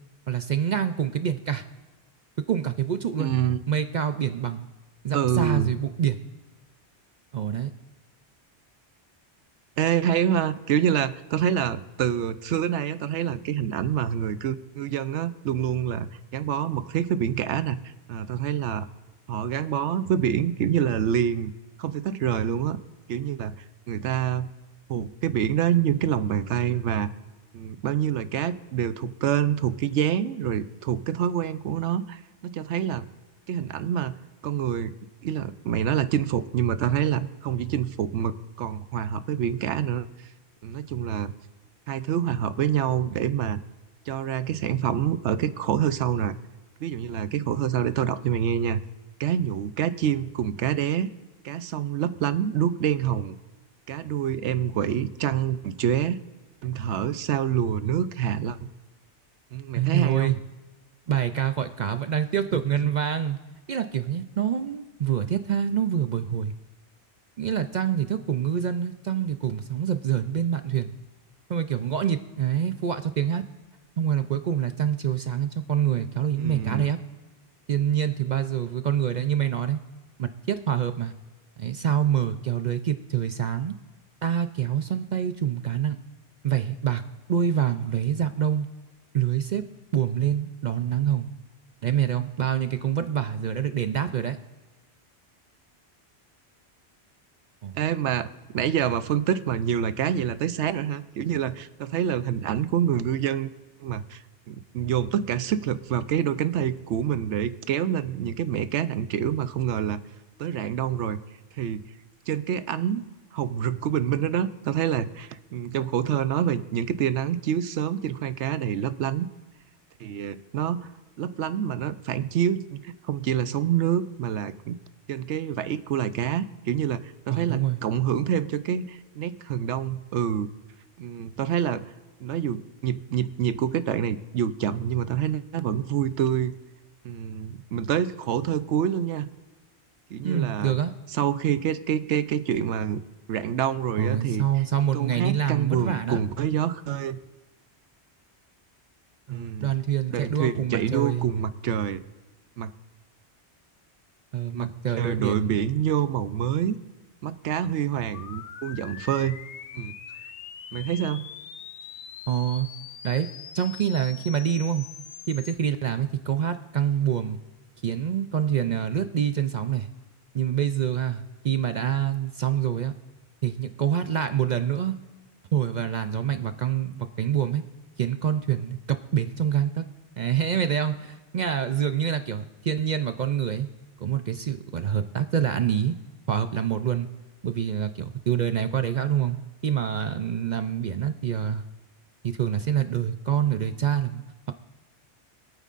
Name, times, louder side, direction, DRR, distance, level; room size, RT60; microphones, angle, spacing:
voice 1, 0.3-1.6 2.4-3.4 3.7-4.7 5.0-6.2 7.3-7.7 59.8-60.4 61.1-63.4 63.7-66.5 67.4-70.9 71.5-73.4 74.0-77.0 77.7-79.8 80.2-81.1 81.6-83.7 84.2-86.0 86.4-87.0 87.3-88.7 89.1-89.6 89.9-91.3 91.8-94.4 97.6-97.8 127.3-127.8 140.2-140.9 144.0-146.2 149.3-151.3 154.3-155.6 162.3-162.7 163.0-163.3 163.5-164.9 165.3-167.4 167.8-169.9 170.3-172.9 173.4-174.9 175.5-177.6 178.0-179.8 180.2-183.7 184.0-185.9 186.3-187.1 187.4-189.4 189.6-191.6 192.2-194.2, right 9 dB, 55° right, 10 dB, 0.5 m, -26 dB
voice 2, 3.2-3.6 5.1-5.7 9.8-18.9 19.3-21.5 21.8-22.8 23.1-23.5 23.9-24.5 24.9-27.1 27.5-33.0 33.5-34.2 34.4-34.9 35.2-40.1 40.6-41.3 41.9-43.6 44.1-46.4 46.8-48.8 49.2-51.1 51.4-53.3 53.9-56.2 56.6-58.7 59.5-60.4 76.4-76.9 97.8-103.5 103.8-104.2 104.5-110.0 110.4-111.2 111.6-111.8 112.3-119.3 120.0-120.9 121.2-124.8 125.1-130.5 131.0-131.9 132.2-136.5 137.0-139.3 140.1-140.8 141.1-143.0 143.3-144.4 144.9-147.2 149.3-149.7 150.1-152.0 152.6-152.7 154.5-156.8 157.2-159.4 159.7-160.0 160.7-161.3, right 9 dB, 85° right, 13 dB, 0.9 m, -26 dB
sound 1, 158.1-165.5, left 8 dB, 85° left, 0.9 m, -42 dB
26.0 x 9.1 x 2.5 m, 1.3 s
omnidirectional pair, 1.1 m